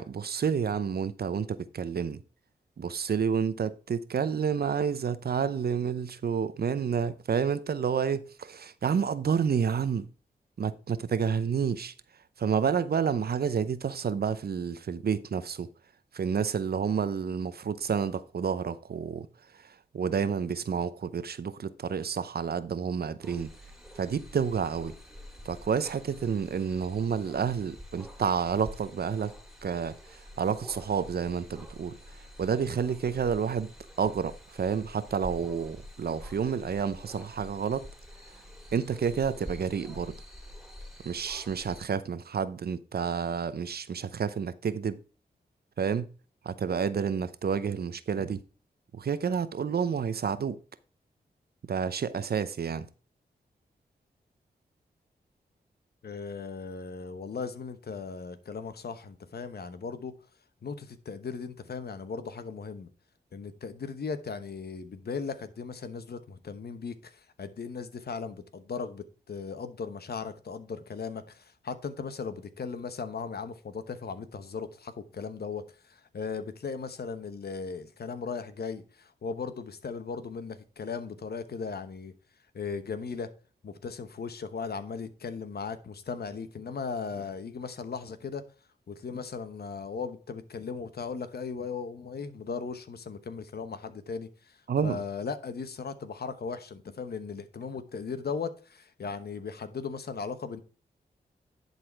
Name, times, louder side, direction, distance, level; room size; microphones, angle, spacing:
voice 1, 0.0-2.2 2.8-10.1 10.6-11.9 12.4-15.7 16.1-19.3 19.5-23.5 24.0-24.9 25.4-29.3 29.6-33.7 34.0-37.9 38.7-40.1 41.0-45.0 45.8-46.1 46.4-48.4 48.9-50.6 51.7-52.9 94.7-95.0, right 6 dB, 65° right, 0.7 m, -29 dB
sound 1, 23.2-41.9, equal, ahead, 2.6 m, -47 dB
voice 2, 56.0-60.2 60.6-62.9 63.3-82.1 82.5-83.3 83.6-88.4 88.9-100.6, left 5 dB, 65° left, 1.1 m, -37 dB
10.5 x 4.1 x 4.7 m
cardioid pair, 45°, 18 cm